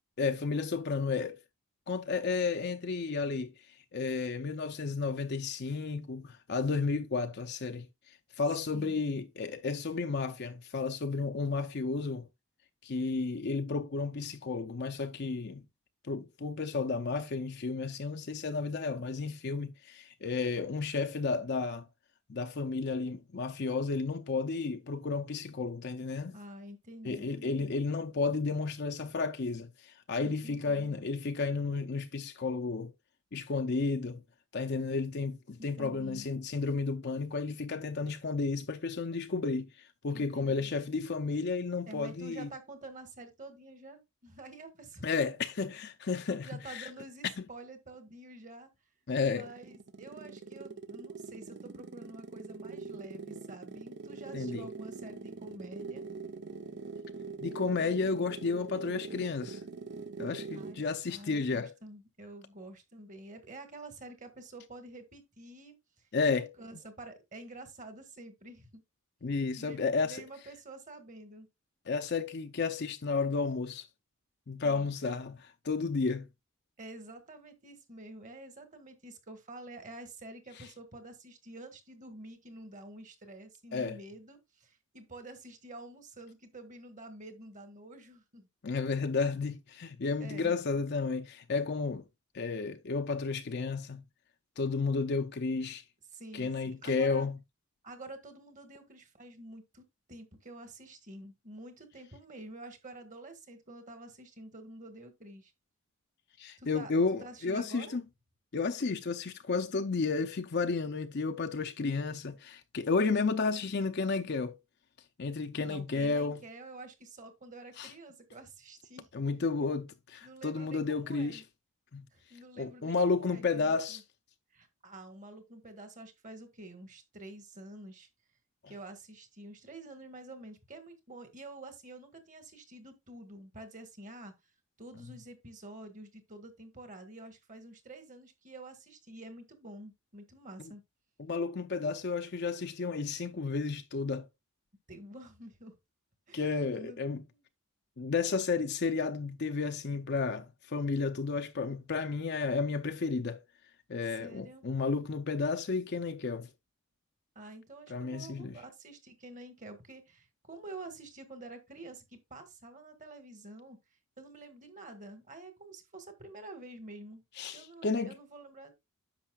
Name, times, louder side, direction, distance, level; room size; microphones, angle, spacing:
voice 1, 0.2-1.4 1.9-12.3 12.8-15.6 16.1-21.9 22.3-26.4 27.0-32.9 33.3-34.2 34.5-42.5 45.0-46.9 47.4-47.5 49.1-49.5 54.3-54.6 57.4-59.6 60.2-61.7 66.1-66.5 69.2-70.2 71.9-73.9 74.5-76.3 83.7-84.0 88.6-92.0 92.3-94.0 94.6-95.8 96.3-97.4 106.4-108.0 108.5-114.6 115.2-116.4 117.8-117.9 119.1-121.4 121.9-122.0 122.6-124.0 141.2-144.3 146.3-147.2 148.0-153.4 153.9-156.5 157.9-158.5 167.4-168.1, left 4 dB, 50° left, 0.5 m, -32 dB
voice 2, 26.3-27.7 30.2-30.9 35.7-36.3 40.1-40.7 41.9-45.0 46.2-48.7 49.2-56.0 60.5-65.8 66.2-68.8 69.6-71.5 74.6-75.1 76.8-88.5 90.2-90.6 96.1-97.3 97.8-99.8 100.1-105.5 106.6-108.0 115.6-119.1 120.2-121.4 122.1-124.0 124.5-128.1 128.7-134.3 134.8-140.8 144.9-145.7 146.3-147.0 147.3-147.4 154.1-154.6 157.3-163.8 164.2-167.2 167.5-168.7, right 2 dB, 35° right, 1.6 m, -48 dB
sound 1, 49.1-60.9, right 4 dB, 50° right, 0.6 m, -43 dB
10.0 x 6.6 x 2.3 m
head